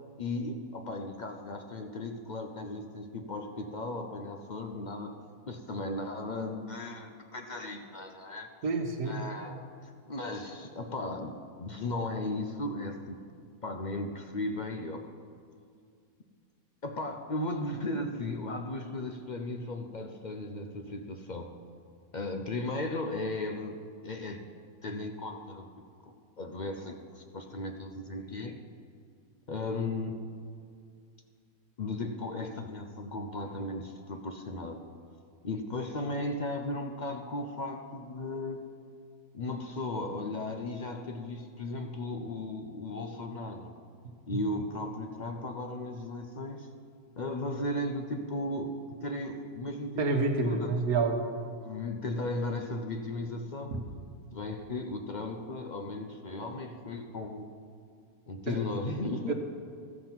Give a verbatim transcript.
E, opa, em caso de gastroenterite, claro que às vezes tens que ir para o hospital, apanhar soro, nada, mas também nada de, de coitadinho, estás a ver? Sim, sim. Ah, mas, opá, não é isso, é tipo, pá, nem percebi bem. Eu, opá, eu vou dizer assim, há duas coisas que para mim são um bocado estranhas nesta situação. Ah, primeiro é, é, é tendo em conta tipo, a doença que supostamente eles dizem que é, hum, do tipo, esta reação completamente desproporcionada. E depois também tem a ver um bocado com o facto de uma pessoa olhar e já ter visto, por exemplo, o, o Bolsonaro e o próprio Trump agora nas eleições a fazerem do tipo, terem o mesmo tipo Serem de vítimas, né, atitude, de algo. a tentarem dar essa de vitimização, se bem que o Trump ao menos foi homem, foi com um tiro no ouvido.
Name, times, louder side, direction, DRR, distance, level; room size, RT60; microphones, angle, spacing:
voice 1, 0.2-5.2 5.5-8.5 9.0-11.3 11.6-13.2 13.6-15.1 16.8-21.5 22.1-24.4 24.8-25.7 26.4-28.6 29.5-30.2 31.8-34.9 35.4-38.6 39.3-43.8 44.3-46.7 47.2-50.7 51.6-53.8 54.3-57.5 58.3-59.3, left 2 dB, 55° left, 5 dB, 0.5 m, -36 dB
voice 2, 8.6-9.2 50.0-51.2 58.4-58.6 59.3-59.4, right 3 dB, 75° right, 4 dB, 1.6 m, -28 dB
13.5 x 7.3 x 5.9 m, 2.3 s
omnidirectional pair, 1.6 m